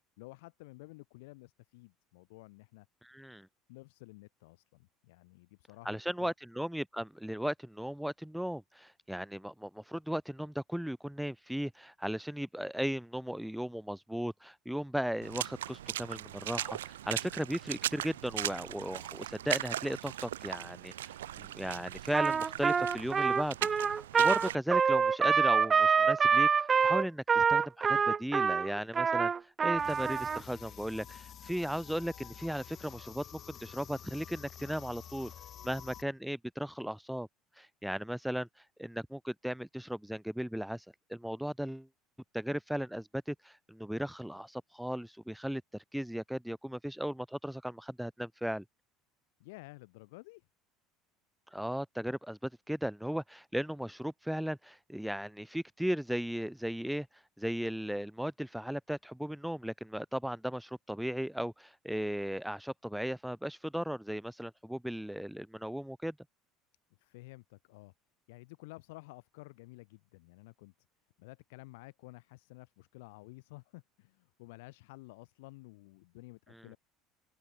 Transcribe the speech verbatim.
اللي هو حتى من باب ان كلنا بنستفيد موضوع ان احنا إمم. نفصل النت أصلًا، يعني دي بصراحة علشان فكرة وقت النوم يبقى م لوقت النوم وقت النوم، يعني م م مفروض وقت النوم ده كلّه يكون نايم فيه علشان يبقى قايم نومه يومه مضبوط، يقوم بقى واخد قسطه كامل من الراحة، على فكرة بيفرق كتير جدًا وع و وصدّقني هتلاقي طاقتك يعني م يعني فعلًا مختلفة في اليوم اللي بعده، وبرضه كذلك لو مش قادر أو مش مناسب ليك، فحاول إنك تستخدم حاجات بديلة، يعني مثلًا آآ تمارين استرخاء زي ما باقول لك، في عاوز أقول لك إن في على فكرة مشروبات ممكن تشربها تخلّيك إنك تنام على طول، مهما كان إيه بترخّي الأعصاب، يعني مثلًا إنك ممكن تعمل تشرب زنجبيل بالعسل، الموضوع ده التجارب فعلًا أثبتت إنه بيرخّي الأعصاب خالص، وبيخلّي التركيز يكاد يكون ما فيش، أول ما تحط راسك على المخدة هتنام فعلًا. ياه! للدرجة دي! آه، التجارب أثبتت كده، إن هو لإنه مشروب فعلًا يعني فيه كتير زي زي إيه، زي ال المواد الفعّالة بتاعة حبوب النوم، لكن ما طبعًا ده مشروب طبيعي أو آآ أعشاب طبيعية، فما بيبقاش فيه ضرر زي مثلًا حبوب ال ال المنوِّم وكده. فهمتك آه، يعني دي كلّها بصراحة أفكار جميلة جدًا، يعني أنا كنت بدأت الكلام معاك وأنا حاسس إن أنا في مشكلة عويصة وما لهاش حل أصلًا والدنيا إمم. متقفّلة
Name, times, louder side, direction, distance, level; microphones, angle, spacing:
voice 1, 0.2-2.9 3.7-6.3 49.4-50.5 67.0-67.9 68.3-70.7 71.2-76.8, left 23 dB, 75° left, 4.8 m, -52 dB
voice 2, 3.0-3.5 5.9-23.6 24.2-35.3 35.6-37.3 37.6-41.9 42.3-48.6 51.5-66.1, equal, ahead, 1.8 m, -36 dB
Water / Splash splatter, 15.2-24.6, right 12 dB, 85° right, 2.4 m, -39 dB
Trumpet, 22.1-30.4, right 6 dB, 30° right, 0.9 m, -26 dB
sound 1, 29.7-36.0, left 9 dB, 45° left, 1.9 m, -50 dB
hypercardioid pair, 75°, 0 cm